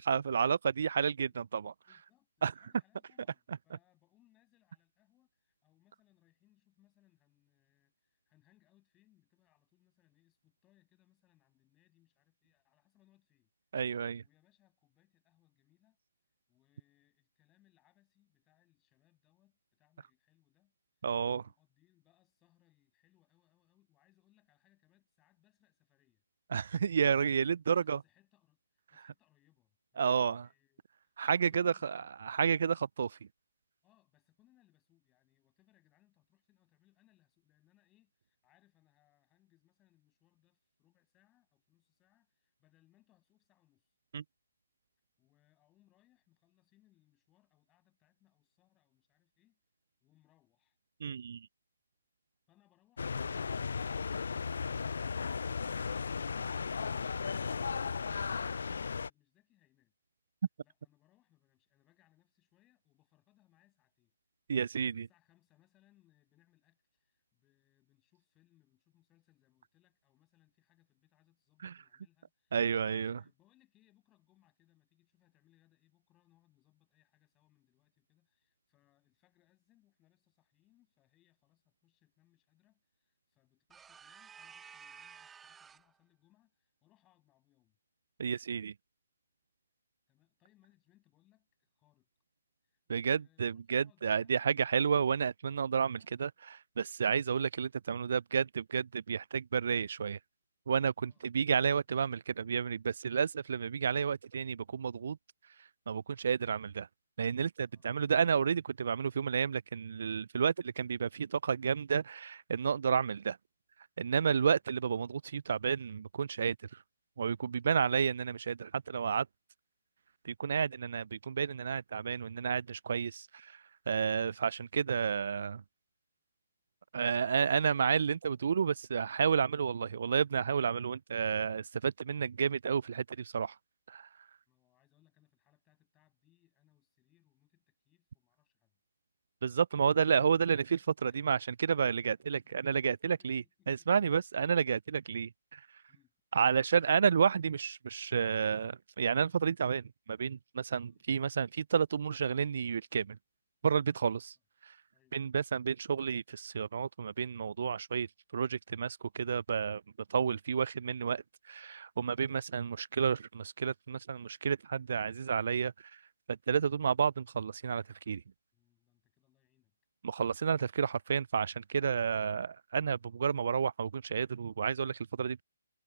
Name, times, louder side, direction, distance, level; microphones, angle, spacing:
voice 1, 0.0-1.7 2.4-2.5 13.7-14.2 21.0-21.4 26.5-28.0 30.0-30.5 31.2-33.2 44.1-44.2 51.0-51.5 64.5-65.1 72.5-73.2 88.2-88.7 92.9-100.2 100.7-105.2 105.9-106.9 107.2-113.4 114.0-116.6 117.2-119.3 120.2-123.6 123.9-125.6 126.9-133.5 133.9-134.1 139.4-140.6 141.0-145.6 146.3-153.2 153.6-154.3 154.7-154.8 155.1-158.1 158.3-159.8 160.1-166.0 166.3-168.2 170.0-175.4, right 7 dB, 60° right, 0.3 m, -31 dB
voice 2, 1.9-13.5 14.2-16.0 16.5-26.2 27.8-32.1 33.8-43.9 45.2-49.6 50.0-50.8 58.6-59.9 60.6-64.1 64.7-87.8 90.1-92.1 92.6-94.6 95.9-96.2 101.0-101.3 107.7-107.9 134.5-138.8 139.8-139.9 141.0-141.3 142.2-142.3 143.2-144.1 145.9-146.1 150.8-151.1 153.8-154.2 154.9-155.4 162.2-162.5 168.5-169.7, left 15 dB, 20° left, 7.8 m, -72 dB
sound 1, 53.0-59.1, left 5 dB, 65° left, 0.3 m, -35 dB
sound 2, 83.7-86.0, right 7 dB, 10° right, 1.4 m, -53 dB
figure-of-eight pair, 140°, 0 cm